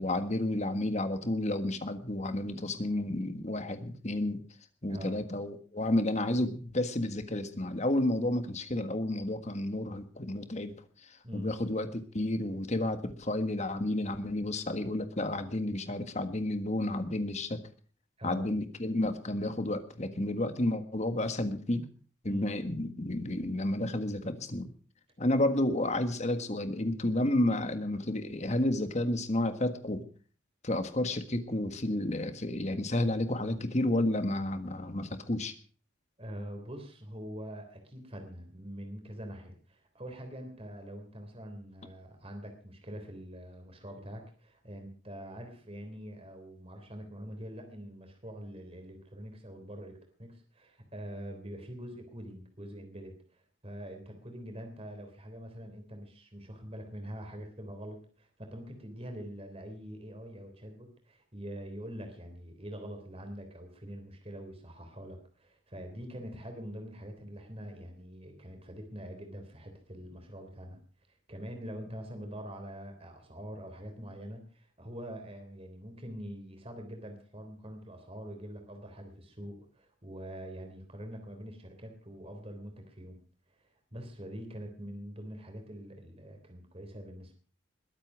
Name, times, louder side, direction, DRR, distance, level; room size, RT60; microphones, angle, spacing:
voice 1, 0.0-4.4 4.8-17.6 18.2-21.9 22.2-24.7 25.2-30.1 30.6-35.5, left 1 dB, 35° left, 9 dB, 1.6 m, -31 dB
voice 2, 18.2-18.6 22.3-22.6 36.2-70.8 71.3-83.2 83.6-87.3, equal, 30° right, 5 dB, 3.4 m, -44 dB
21.5 x 8.7 x 6.1 m, 0.42 s
head